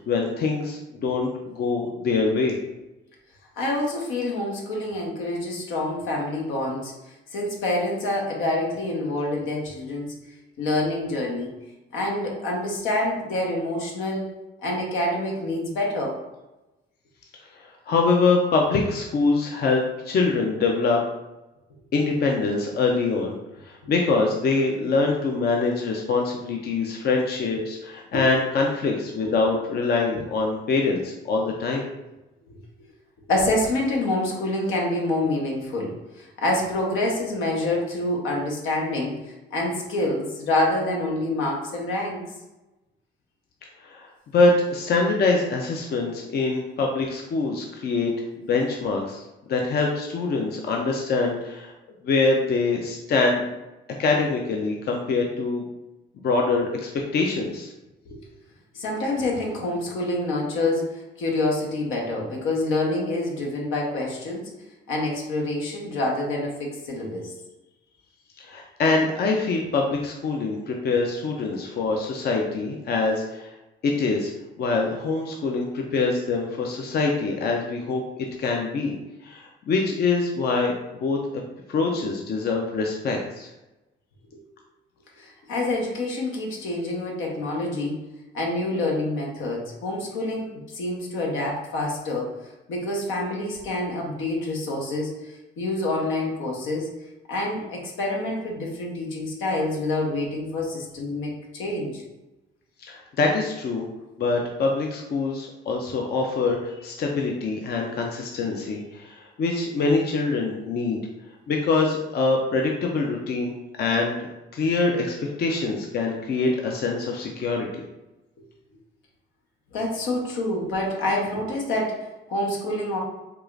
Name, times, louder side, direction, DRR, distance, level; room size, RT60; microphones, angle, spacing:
voice 1, 0.0-2.6 17.6-21.0 21.9-23.4 23.6-31.9 43.8-44.1 44.3-48.1 48.4-51.7 52.0-53.4 54.0-55.6 56.2-57.7 68.4-73.5 73.8-74.3 74.6-78.9 79.2-81.4 81.7-83.5 102.9-103.8 104.2-111.0 111.5-114.2 114.5-117.8, left 3 dB, 55° left, 1 dB, 0.5 m, -24 dB
voice 2, 3.6-6.9 7.3-10.1 10.6-11.5 11.9-14.3 14.6-16.2 28.1-28.2 32.5-32.6 33.3-42.2 58.1-58.2 58.7-64.5 64.9-67.3 85.2-88.0 88.3-92.3 92.7-96.9 97.3-102.0 119.7-123.0, left 1 dB, 85° left, -2 dB, 0.9 m, -27 dB
4.7 x 2.4 x 2.5 m, 1.0 s
cardioid pair, 90°, 20 cm